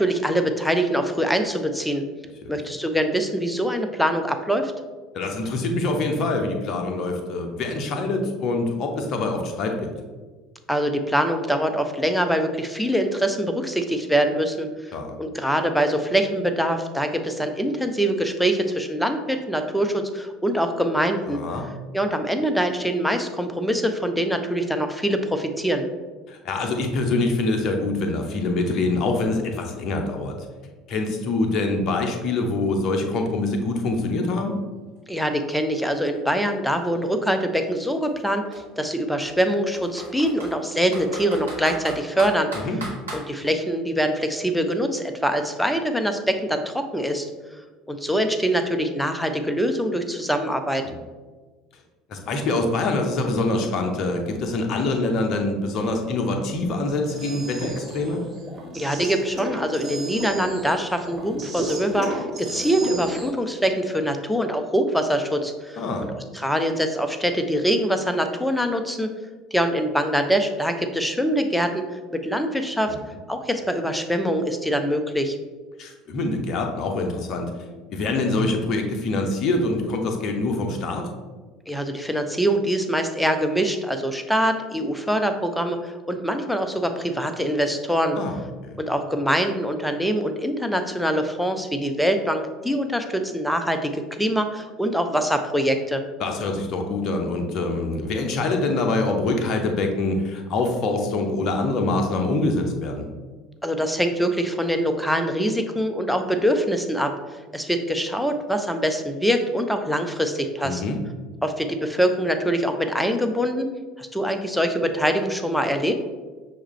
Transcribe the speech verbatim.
Natürlich alle Beteiligten auch früh einzubeziehen. Natürlich. Möchtest du gern wissen, wie so eine Planung abläuft? Ja, das interessiert mich auf jeden Fall, wie die Planung läuft. Äh, wer entscheidet und ob es dabei oft Streit gibt? Also die Planung dauert oft länger, weil wirklich viele Interessen berücksichtigt werden müssen. Klar. Und gerade bei so Flächenbedarf, da gibt es dann intensive Gespräche zwischen Landwirten, Naturschutz und auch Gemeinden. Aha. Ja, und am Ende, da entstehen meist Kompromisse, von denen natürlich dann auch viele profitieren. Ja, also ich persönlich finde es ja gut, wenn da viele mitreden, auch wenn es etwas länger dauert. Kennst du denn Beispiele, wo solche Kompromisse gut funktioniert haben? Ja, die kenne ich. Also in Bayern, da wurden Rückhaltebecken so geplant, dass sie Überschwemmungsschutz bieten und auch seltene Tiere noch gleichzeitig fördern. Mhm. Und die Flächen, die werden flexibel genutzt, etwa als Weide, wenn das Becken dann trocken ist. Und so entstehen natürlich nachhaltige Lösungen durch Zusammenarbeit. Das Beispiel aus Bayern, das ist ja besonders spannend. Äh, Gibt es in anderen Ländern denn besonders innovative Ansätze gegen Wetterextreme? Ja, die gibt es schon. Also in den Niederlanden, da schaffen Room for the River gezielt Überflutungsflächen für Natur- und auch Hochwasserschutz. Und Ah, Australien setzt auf Städte, die Regenwasser naturnah nutzen. Ja, und in Bangladesch, da gibt es schwimmende Gärten mit Landwirtschaft. Auch jetzt bei Überschwemmungen ist die dann möglich. schwimmende Gärten, auch interessant. Wie werden denn solche Projekte finanziert und kommt das Geld nur vom Staat? Ja, also die Finanzierung, die ist meist eher gemischt. Also Staat, E U-Förderprogramme und manchmal auch sogar private Investoren. Ah, okay. Und auch Gemeinden, Unternehmen und internationale Fonds wie die Weltbank, die unterstützen nachhaltige Klima- und auch Wasserprojekte. Das hört sich doch gut an. Und ähm, wer entscheidet denn dabei, ob Rückhaltebecken, Aufforstung oder andere Maßnahmen umgesetzt werden? Also das hängt wirklich von den lokalen Risiken und auch Bedürfnissen ab. Es wird geschaut, was am besten wirkt und auch langfristig passt. Mhm. Oft wird die Bevölkerung natürlich auch mit eingebunden. Hast du eigentlich solche Beteiligung schon mal erlebt?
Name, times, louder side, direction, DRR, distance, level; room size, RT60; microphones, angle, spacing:
voice 1, 0.0-2.0 2.5-4.7 10.7-14.9 15.2-21.4 21.9-25.8 35.1-38.5 38.8-42.5 43.1-47.3 47.9-50.8 58.7-69.1 69.5-71.9 72.2-73.0 73.3-75.4 81.7-88.2 88.8-96.0 103.6-107.1 107.5-110.8 111.4-113.7 114.0-116.0, equal, 5° left, 7 dB, 0.5 m, -24 dB
voice 2, 5.1-9.9 14.9-15.2 21.3-21.7 26.3-30.5 30.9-34.6 42.6-42.8 50.8-51.0 52.1-58.2 65.8-66.1 72.9-73.0 75.8-77.5 77.9-81.1 88.1-88.8 96.2-103.1 110.6-111.0, left 2 dB, 45° left, 3 dB, 0.6 m, -25 dB
Computer keyboard, 35.0-35.1 35.3-37.3 38.1-38.2 38.5-38.6 39.2-40.5 40.9-43.2, right 2 dB, 80° right, 1.1 m, -37 dB
s game drum, 57.0-63.3, right 1 dB, 30° right, 1.1 m, -32 dB
6.4 x 2.4 x 3.1 m, 1.3 s
figure-of-eight pair, 65°, 0 cm